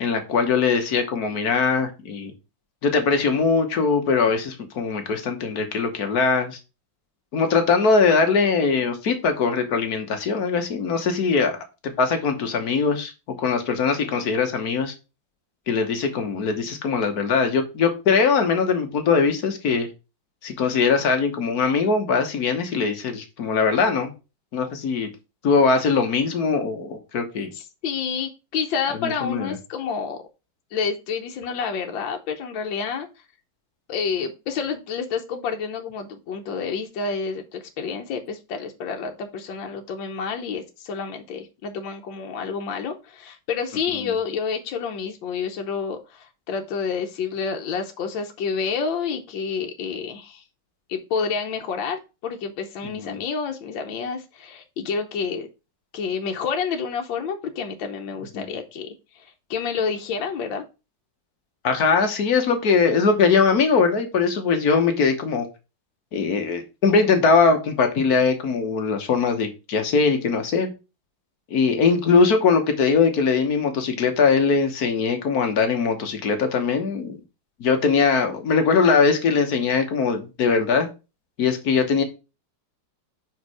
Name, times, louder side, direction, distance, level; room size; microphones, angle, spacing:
voice 1, 0.0-2.3 2.8-6.6 7.3-13.1 13.4-14.9 15.7-19.9 20.4-24.1 24.5-25.1 25.4-27.5 29.0-29.5 53.0-53.2 58.3-58.4 61.6-65.5 66.1-70.7 71.5-77.2 77.6-80.9 81.4-82.0, left 5 dB, 55° left, 1.4 m, -21 dB
voice 2, 27.5-30.2 30.7-33.1 33.9-50.4 50.9-55.5 55.9-58.9 59.1-60.6, left 6 dB, 80° left, 1.5 m, -29 dB
5.5 x 4.7 x 4.7 m
omnidirectional pair, 2.1 m